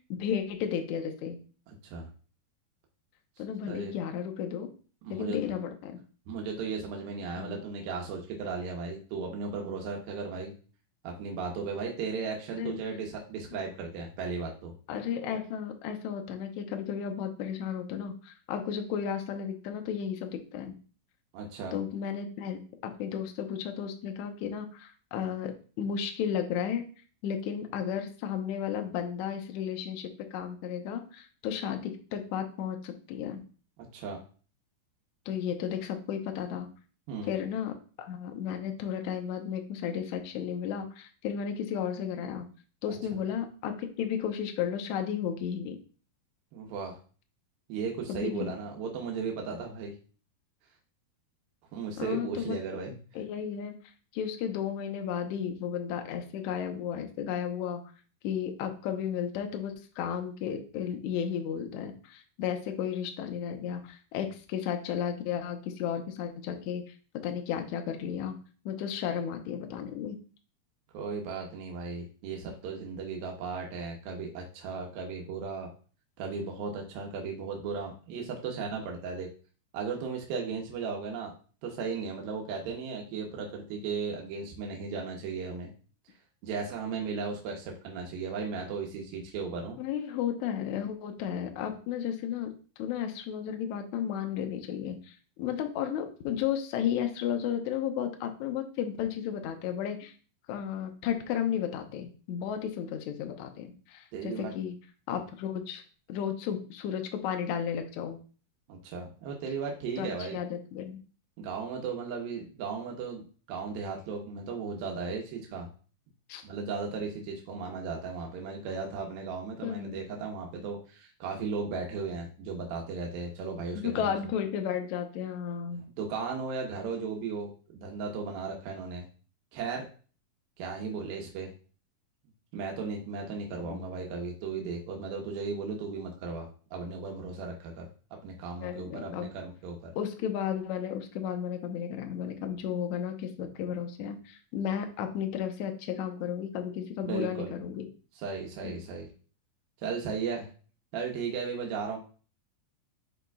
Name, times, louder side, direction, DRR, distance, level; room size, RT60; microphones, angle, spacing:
voice 1, 0.1-1.4 3.4-4.7 5.1-6.0 7.4-7.6 12.5-12.7 14.9-20.7 21.7-26.8 27.2-33.4 35.3-36.7 37.3-42.5 42.8-45.8 48.1-48.6 52.0-52.6 53.2-53.7 54.1-57.8 58.2-66.9 67.2-68.4 68.7-70.2 89.8-92.5 92.8-100.1 100.5-104.8 105.1-105.8 106.1-108.2 110.0-111.0 116.3-116.4 119.6-120.0 123.7-125.9 133.6-133.8 138.6-139.4 140.0-147.9 148.6-148.8, left 8 dB, 75° left, 5 dB, 1.8 m, -33 dB
voice 2, 1.7-2.1 3.7-3.9 5.0-5.4 6.3-10.5 11.0-14.7 21.3-21.8 33.9-34.2 37.1-37.3 42.9-43.0 46.5-47.0 47.7-49.9 51.7-52.9 70.9-75.7 76.2-79.3 79.7-81.3 81.6-85.7 86.4-89.8 104.1-104.5 108.7-110.4 111.4-113.2 113.5-115.7 116.4-124.1 126.0-129.1 129.5-129.9 130.6-131.5 132.5-137.9 138.2-139.9 147.0-147.5 148.2-149.1 149.8-150.5 150.9-152.0, right 5 dB, 85° right, 1 dB, 2.8 m, -36 dB
10.0 x 4.4 x 2.3 m, 0.39 s
omnidirectional pair, 4.1 m